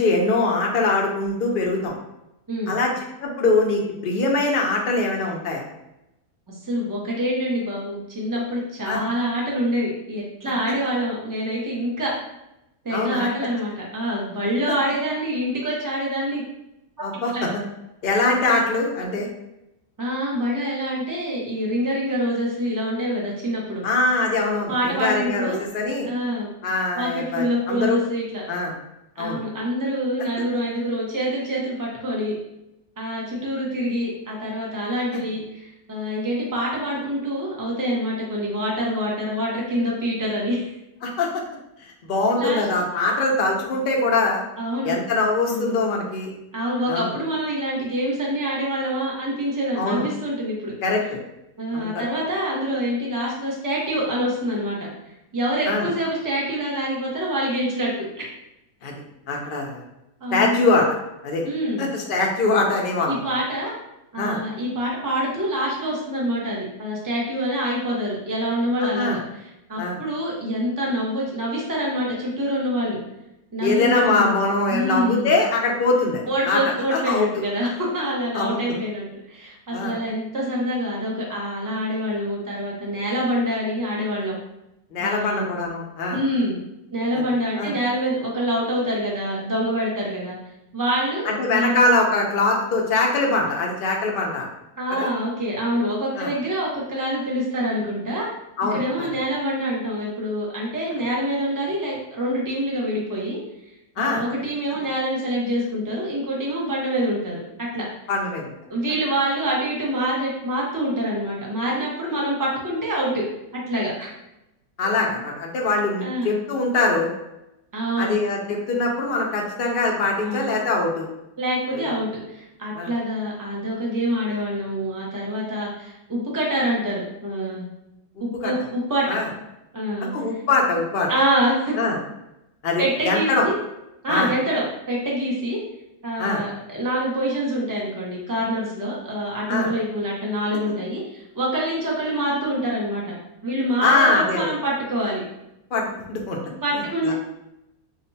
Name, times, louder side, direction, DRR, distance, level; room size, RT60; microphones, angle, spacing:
voice 1, 0.0-1.9 2.7-2.9 3.2-5.6 8.9-9.1 12.9-13.3 17.0-17.3 18.0-19.3 23.8-26.1 26.6-28.0 28.5-28.7 29.2-29.4 30.2-30.3 35.1-35.2 41.0-41.3 41.8-44.4 44.8-46.3 46.9-47.1 49.8-50.1 50.8-51.2 51.7-52.1 55.7-55.9 58.8-58.9 59.3-59.8 60.3-60.9 61.2-61.4 61.8-63.3 64.2-64.4 68.8-69.2 69.8-70.0 73.6-77.4 78.3-78.6 79.7-80.0 84.9-86.2 87.1-87.2 87.6-87.7 91.2-94.5 94.9-95.1 96.2-96.3 98.6-99.1 104.0-104.2 108.1-108.6 114.8-117.1 118.0-121.1 121.7-121.9 122.7-122.9 128.4-128.5 129.1-129.3 130.1-131.1 131.8-132.0 132.6-133.5 134.1-134.3 136.2-136.4 139.5-139.7 143.8-144.4 145.7-146.4 146.7-147.1, left 3 dB, 75° left, -1 dB, 0.5 m, -22 dB
voice 2, 6.5-12.1 12.8-16.4 17.3-17.5 20.0-23.8 24.7-25.6 26.1-26.5 26.9-28.4 29.2-32.3 33.0-40.7 42.4-42.6 44.6-45.0 45.5-45.8 46.5-50.7 51.6-54.8 55.3-57.9 58.2-58.3 60.2-60.6 61.4-61.9 63.1-63.7 64.1-73.0 73.5-74.4 74.7-75.4 76.2-84.3 85.0-85.5 86.1-86.6 86.9-90.4 90.7-91.8 94.8-98.3 98.7-103.4 104.0-107.8 108.7-113.2 113.5-114.1 116.0-116.4 117.7-118.2 120.2-120.6 121.4-127.7 128.2-129.1 129.7-130.1 131.1-131.8 132.8-133.5 134.0-135.6 136.0-143.1 143.4-145.2 146.6-147.1, equal, 25° right, -4 dB, 0.4 m, -26 dB
4.9 x 2.1 x 2.7 m, 0.89 s
omnidirectional pair, 1.7 m